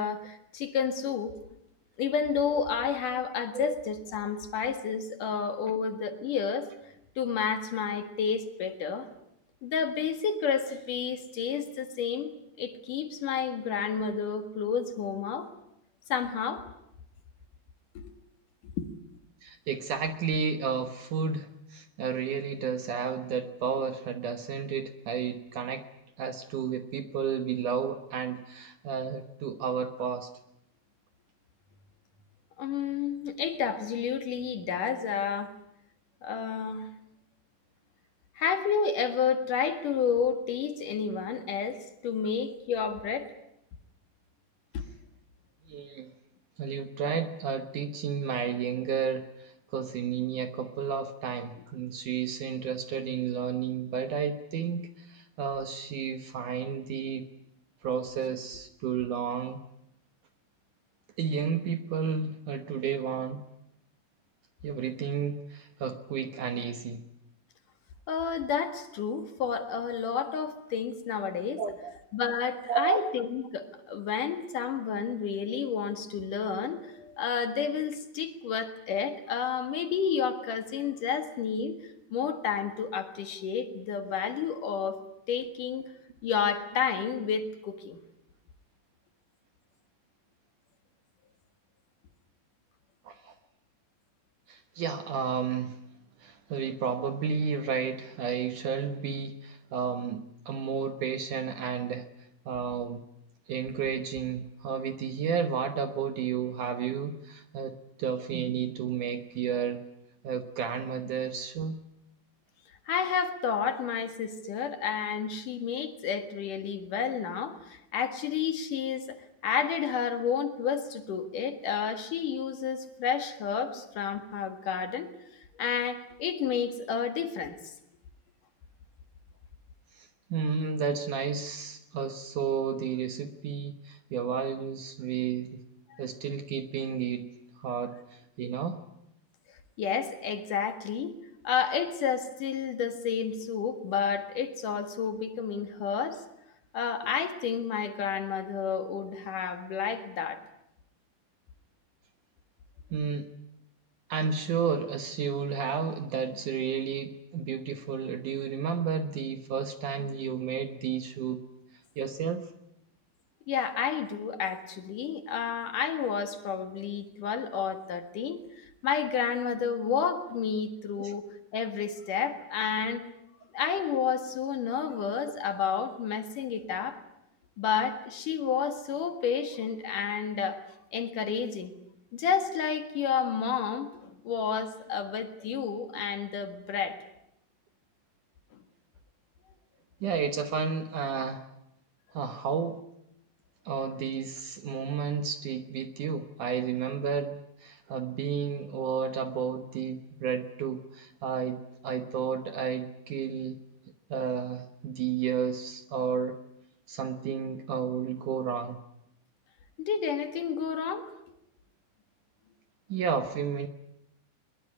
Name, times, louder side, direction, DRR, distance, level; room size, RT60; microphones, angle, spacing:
voice 1, 0.0-1.3 2.0-6.7 7.2-9.1 9.6-12.3 12.6-15.5 16.1-16.6 17.9-18.1 18.8-18.9 32.6-35.5 36.2-36.9 38.4-43.2 44.7-44.8 68.1-71.6 72.1-81.8 82.1-85.0 85.3-85.9 86.2-88.0 112.9-119.2 119.4-125.1 125.6-127.7 135.9-136.0 139.8-141.2 141.4-146.2 146.7-150.4 163.5-171.3 171.5-173.0 173.5-177.0 177.6-180.6 180.9-181.7 182.1-187.0 209.8-211.1, left 7 dB, 60° left, 8 dB, 2.9 m, -30 dB
voice 2, 19.4-25.8 26.2-30.3 45.7-46.1 46.6-57.3 57.8-59.6 61.2-63.4 64.6-67.0 71.6-71.9 72.7-73.0 93.1-93.3 94.5-95.8 96.2-102.1 102.5-103.0 103.5-109.8 110.2-111.8 129.9-135.6 136.0-137.3 137.6-138.8 152.9-153.3 154.1-161.4 162.0-162.5 171.0-171.1 190.0-191.5 192.1-192.8 193.7-201.6 201.8-203.6 204.1-206.4 206.9-208.8 212.9-213.7, right 7 dB, 65° right, 8 dB, 2.2 m, -32 dB
23.0 x 22.0 x 9.7 m, 0.80 s
omnidirectional pair, 4.8 m